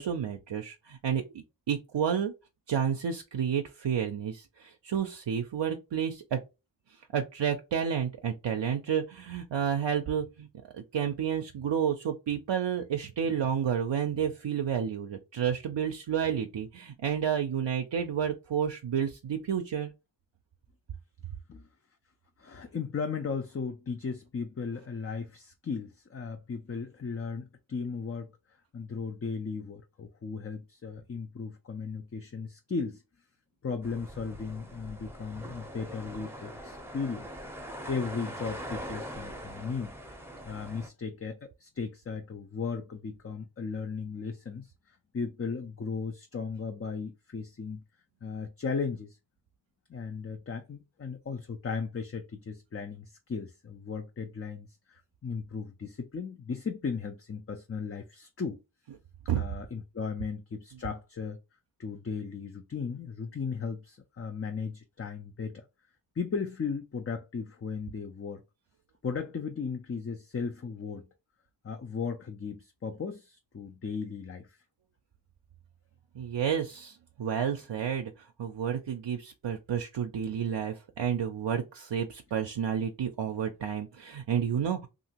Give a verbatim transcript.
also matters, and e- equal chances create fairness. So safe workplace at- attract talent, and talent uh, help uh, campaigns grow. So people stay longer when they feel valued. Trust builds loyalty, and a united workforce builds the future. Employment also teaches people life skills. Uh, people learn teamwork through daily work, who helps uh, improve communication skills. Problem solving uh, become better with experience. Every job teaches something new. Uh, mistake, uh, mistakes at work become a learning lessons. People grow stronger by facing uh, challenges, and uh, time and also time pressure teaches planning skills. Work deadlines improve discipline. Discipline helps in personal lives too. Uh, employment gives structure to daily routine. Routine helps uh, manage time better. People feel productive when they work. Productivity increases self-worth. Uh, work gives purpose to daily life. Yes, well said. Work gives purpose to daily life, and work shapes personality over time. And you know,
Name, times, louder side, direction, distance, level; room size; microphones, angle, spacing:
voice 1, 0.0-2.3 2.7-6.4 7.1-10.5 10.7-19.9 59.3-59.5 76.1-84.9, right 8 dB, 75° right, 0.5 m, -30 dB
voice 2, 22.4-33.0 33.6-37.3 37.9-39.9 40.5-47.8 48.2-49.2 49.9-58.6 59.3-61.4 61.8-65.6 66.2-68.4 69.0-71.1 71.6-74.6, left 5 dB, 35° left, 0.4 m, -36 dB
sound 1, 33.8-40.9, equal, 5° right, 0.6 m, -42 dB
2.8 x 2.5 x 2.8 m
wide cardioid pair, 40°, 43 cm